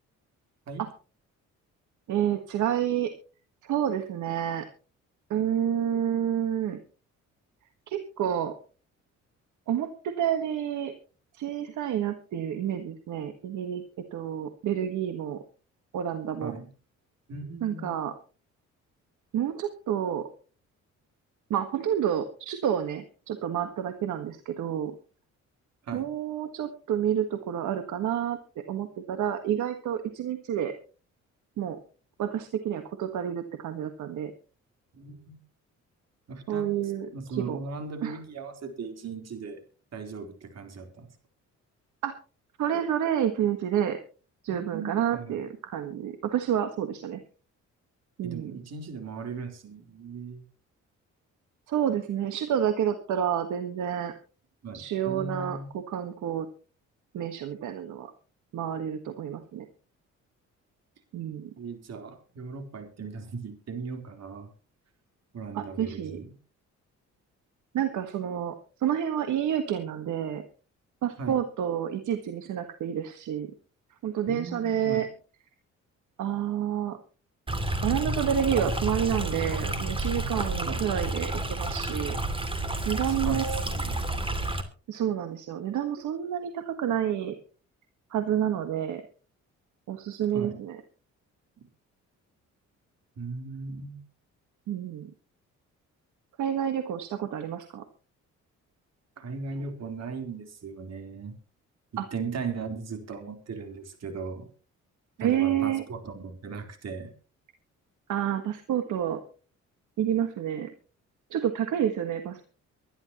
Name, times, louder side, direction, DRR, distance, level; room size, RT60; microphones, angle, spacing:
voice 1, 2.1-3.1 3.6-4.7 5.3-6.8 7.9-8.5 9.7-10.9 11.3-15.4 15.9-16.5 17.6-18.1 19.3-20.3 21.5-24.9 25.9-30.7 31.6-31.8 32.2-34.3 36.5-37.6 38.0-38.2 42.0-42.1 42.6-44.0 44.4-47.2 48.2-48.6 51.7-54.1 54.7-56.5 57.1-58.1 58.5-59.6 61.1-61.5 65.5-66.2 67.7-70.4 71.0-73.5 74.0-75.1 76.2-77.0 77.8-82.2 82.8-83.6 84.9-87.3 88.1-89.0 89.9-90.8 94.7-95.1 96.4-97.8 102.0-102.1 105.2-105.8 108.1-109.2 110.0-110.7 111.3-112.4, right 9 dB, 75° right, 8 dB, 1.6 m, -29 dB
voice 2, 17.3-17.9 25.8-26.1 34.9-35.4 36.3-36.7 37.1-39.6 39.9-41.1 44.5-45.4 48.2-50.4 54.6-55.7 61.6-64.5 65.3-66.3 71.2-71.4 74.3-75.0 80.7-80.8 83.1-84.0 90.3-90.6 91.6-91.7 93.2-94.0 99.2-101.4 101.9-104.5 105.2-107.1, right 4 dB, 60° right, 5 dB, 4.0 m, -38 dB
Stream, 77.5-84.6, right 2 dB, 15° right, 2.6 m, -30 dB
24.0 x 11.5 x 3.0 m, 0.36 s
cardioid pair, 90°, 30 cm